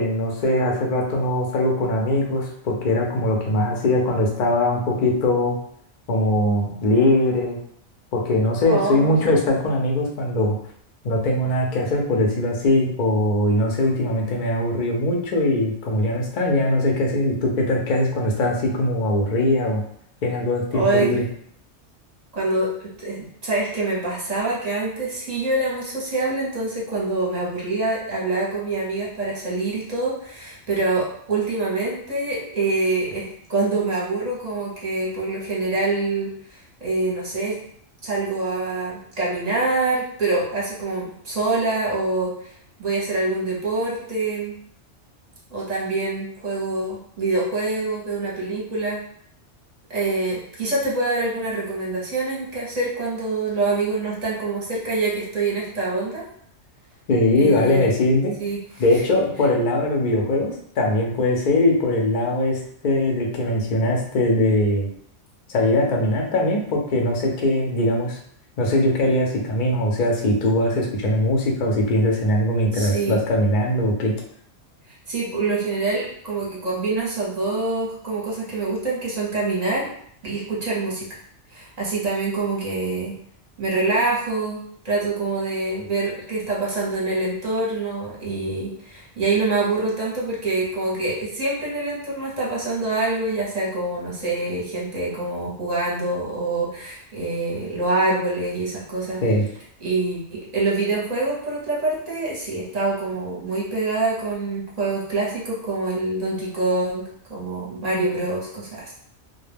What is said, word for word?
Eh, no sé, hace rato no salgo con amigos porque era como lo que más hacía cuando estaba un poquito como libre, porque no sé, soy Oh, mucho de estar con amigos cuando no tengo nada que hacer, por decirlo así, o y no sé, últimamente me ha aburrido mucho y como ya no está, ya no sé qué hacer. ¿Y tú qué tal, qué haces cuando estás así como aburrida o tienes algo de tiempo hoy, libre? cuando, eh, sabes que me pasaba que antes sí yo era muy sociable, entonces cuando me aburría hablaba con mis amigas para salir y todo, pero últimamente eh, cuando me aburro como que por lo general, eh, no sé, salgo a caminar, pero así como sola o voy a hacer algún deporte o también juego videojuegos, veo una película. Eh, quizás te pueda dar algunas recomendaciones que hacer cuando los amigos no están como cerca, ya que estoy en esta onda. Sí, vale, me Eh, sirve. sí, De hecho, por el lado de los videojuegos también puede ser, y por el lado este de que mencionaste de salir a caminar también, porque no sé qué, digamos, no sé yo qué haría si camino, o sea, si tú vas escuchando música o si piensas en algo mientras vas sí, caminando o qué. sí, por lo general como que combino esas dos como cosas que me gustan, que son caminar y escuchar música. Así también como que me relajo, trato como de ver qué está pasando en el entorno y, y ahí no me aburro tanto porque como que siempre en el entorno está pasando algo, ya sea como, no sé, gente como jugando o eh, los árboles y esas cosas. Eh, Y en los videojuegos, por otra parte, sí, he estado como muy pegada con juegos clásicos como el Donkey Kong, como Mario Bros, cosas así.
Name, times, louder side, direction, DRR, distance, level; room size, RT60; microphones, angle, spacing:
voice 1, 0.0-5.5 6.1-7.6 8.1-10.6 11.0-19.8 20.2-21.2 57.1-58.3 58.8-62.6 62.8-64.9 65.5-68.2 68.6-74.1 99.2-99.4, left 1 dB, 55° left, 0 dB, 0.5 m, -21 dB
voice 2, 8.6-9.3 20.7-21.1 22.3-37.6 38.0-42.5 42.8-44.5 45.5-49.0 49.9-56.2 57.4-57.9 58.4-58.6 72.7-73.2 75.1-79.9 80.2-81.1 81.5-83.1 83.6-99.2 99.8-108.9, right 3 dB, 40° right, -5 dB, 0.7 m, -25 dB
2.1 x 2.1 x 3.3 m, 0.65 s
omnidirectional pair, 1.2 m